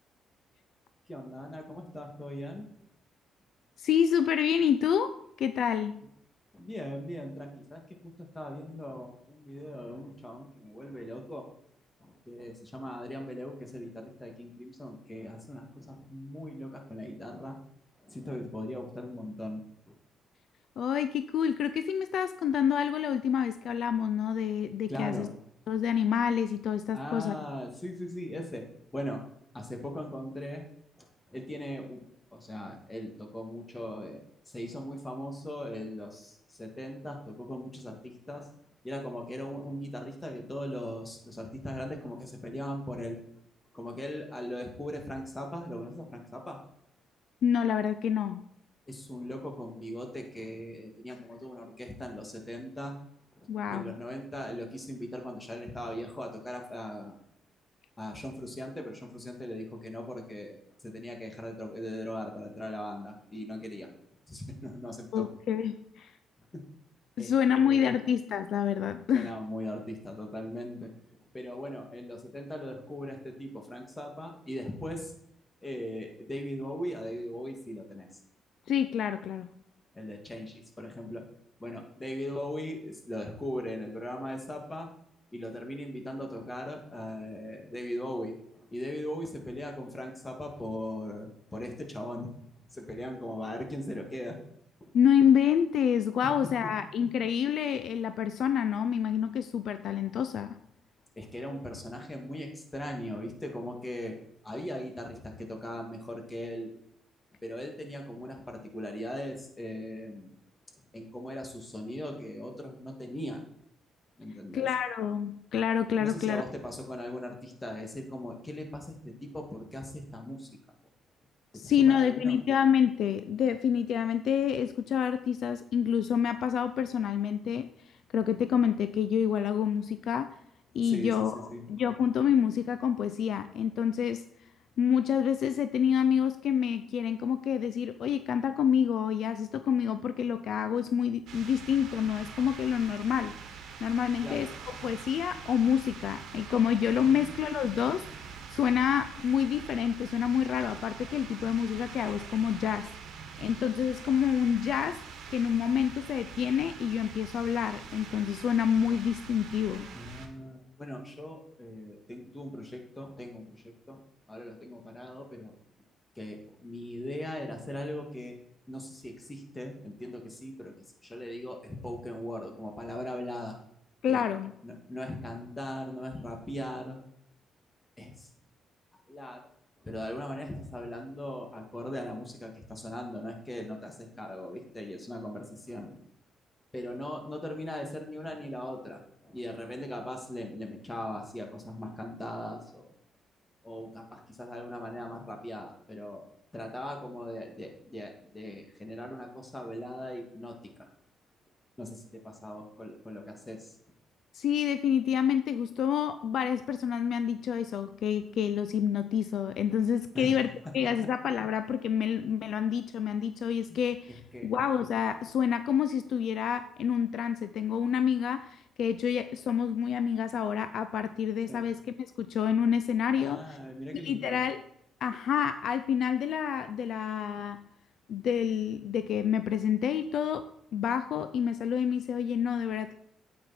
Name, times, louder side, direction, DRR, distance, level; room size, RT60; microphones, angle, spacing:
voice 1, 1.1-2.7 6.5-11.5 12.0-17.6 18.0-19.9 24.9-25.3 26.9-28.7 28.9-29.2 29.5-30.7 31.0-38.5 38.8-43.2 43.7-46.6 48.9-52.9 53.4-57.2 58.0-63.9 64.3-65.3 66.5-66.6 67.2-68.0 69.1-70.9 71.3-75.1 75.6-78.2 79.9-81.2 81.6-84.9 85.3-88.3 88.7-92.3 92.7-94.4 94.8-94.9 96.2-96.5 101.2-106.7 107.4-110.3 110.9-113.5 114.2-114.7 116.0-120.5 121.6-122.4 130.8-131.6 144.2-144.5 146.9-147.3 159.9-164.0 164.3-165.5 166.2-168.4 168.7-170.7 171.0-173.6 174.1-174.2 174.6-177.0 178.0-178.3 179.1-179.4 179.8-186.0 186.7-192.9 193.6-196.2 196.5-200.9 201.8-203.8 210.1-210.4 213.7-213.8 214.1-214.5 221.5-221.7 223.2-224.4, left 1 dB, 20° left, 3 dB, 2.4 m, -39 dB
voice 2, 3.8-6.0 20.8-25.3 25.7-27.3 47.4-48.4 53.5-53.9 65.1-66.1 67.2-69.3 78.7-79.5 94.9-100.6 114.5-116.4 121.6-127.7 128.1-130.4 130.7-131.4 131.7-134.3 134.8-143.3 143.8-152.9 153.4-155.0 155.3-159.9 174.0-174.5 204.3-221.8 222.2-223.6 224.0-224.6 225.0-227.6 228.1-233.0, left 8 dB, 70° left, 12 dB, 0.5 m, -28 dB
sound 1, 141.3-160.3, right 6 dB, 75° right, 1.7 m, -45 dB
9.3 x 8.7 x 4.4 m, 0.75 s
cardioid pair, 90°, 0 cm